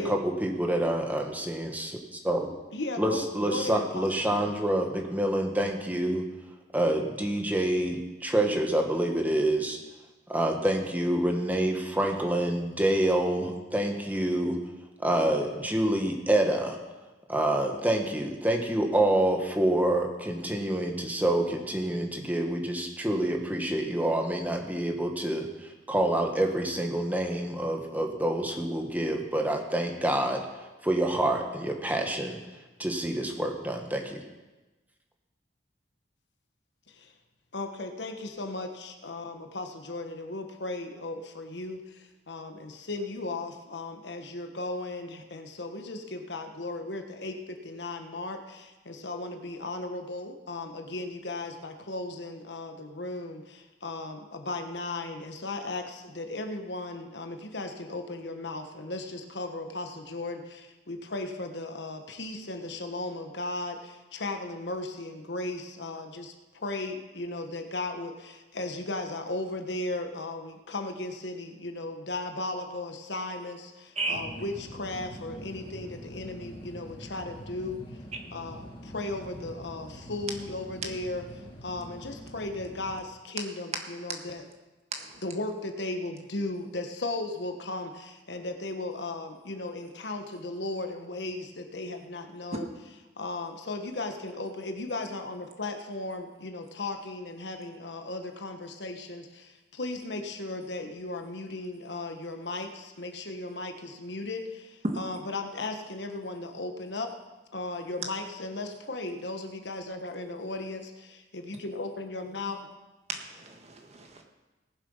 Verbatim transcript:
a couple people that I, I'm seeing. So, yeah. LaShondra McMillan, thank you. Uh, D J Treasures, I believe it is. Uh, thank you. Renee Franklin, Dale, thank you. Uh, Julie Etta, uh, thank you. Thank you all for continuing to sow, continuing to give. We just truly appreciate you all. I may not be able to call out every single name of, of those who will give, but I thank God for your heart and your passion to see this work done. Thank you. Okay, thank you so much, um, Apostle Jordan, and we'll pray oh, for you um, and send you off um, as you're going. And so we just give God glory. We're at the eight fifty-nine mark, and so I want to be honorable, um, again, you guys, by closing uh, the room um, by nine. And so I ask that everyone, um, if you guys can open your mouth, and let's just cover Apostle Jordan. We pray for the uh, peace and the shalom of God, traveling mercy and grace. Uh, just pray, you know, that God will, as you guys are over there, uh, we come against any, you know, diabolical assignments, uh, witchcraft, or anything that the enemy, you know, would try to do. Um, pray over the uh, food over there, um, and just pray that God's kingdom, you know, that the work that they will do, that souls will come, and that they will, uh, you know, encounter the Lord in ways that they have not known. Um, so if you guys can open, if you guys are on the platform, you know, talking and having uh, other conversations, please make sure that you are muting uh, your mics. Make sure your mic is muted. Um, but I'm asking everyone to open up uh, your mics and let's pray. Those of you guys that are in the audience, if you can open your mouth.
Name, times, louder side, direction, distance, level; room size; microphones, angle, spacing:
voice 1, 0.0-2.5 3.0-6.2 6.7-9.8 10.3-14.6 15.0-16.8 17.3-30.4 30.8-32.4 32.8-34.2, right 1 dB, 10° right, 1.5 m, -27 dB
voice 2, 2.7-4.5 36.9-37.1 37.5-77.8 78.3-84.4 85.2-92.7 93.2-107.1 107.5-112.6, left 2 dB, 75° left, 1.3 m, -36 dB
sound 1, 74.1-83.0, equal, 30° left, 1.8 m, -44 dB
voice 3, 113.1-114.2, right 2 dB, 40° right, 1.7 m, -33 dB
18.5 x 7.6 x 5.5 m
head